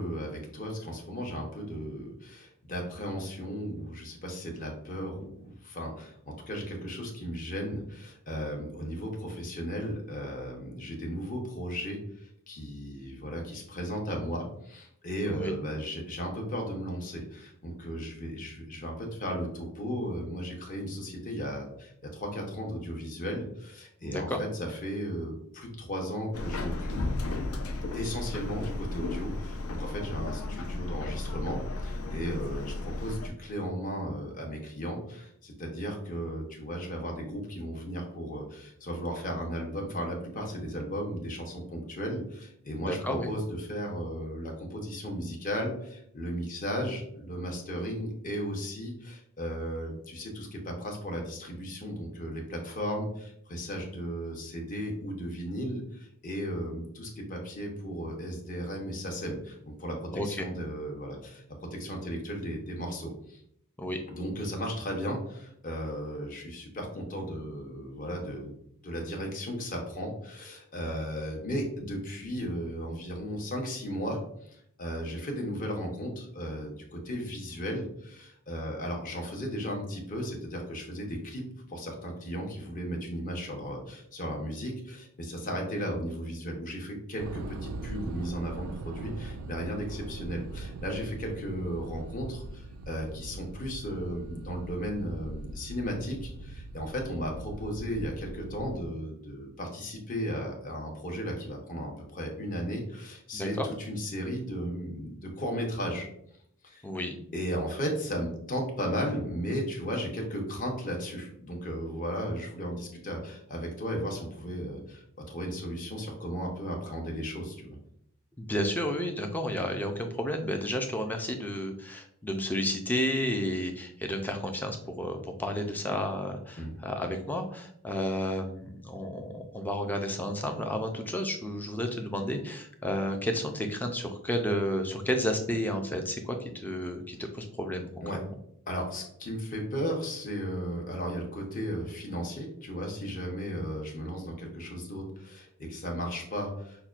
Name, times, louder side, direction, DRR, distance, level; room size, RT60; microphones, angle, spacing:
voice 1, 0.0-27.0 27.9-63.4 64.1-68.5 68.8-81.4 81.7-106.1 106.6-106.8 107.3-117.8 126.6-126.8 138.0-138.2 138.7-146.8, equal, 35° left, 1 dB, 0.8 m, -35 dB
voice 2, 24.0-24.4 42.8-43.3 60.1-60.5 63.8-64.0 103.3-103.7 106.8-107.2 118.4-138.0, equal, 10° left, 4 dB, 0.4 m, -32 dB
Subway metro underground, 26.3-33.3, left 2 dB, 65° left, 0.5 m, -34 dB
sound 1, 87.2-98.9, right 2 dB, 80° right, 0.4 m, -41 dB
5.6 x 2.2 x 2.4 m, 0.70 s
head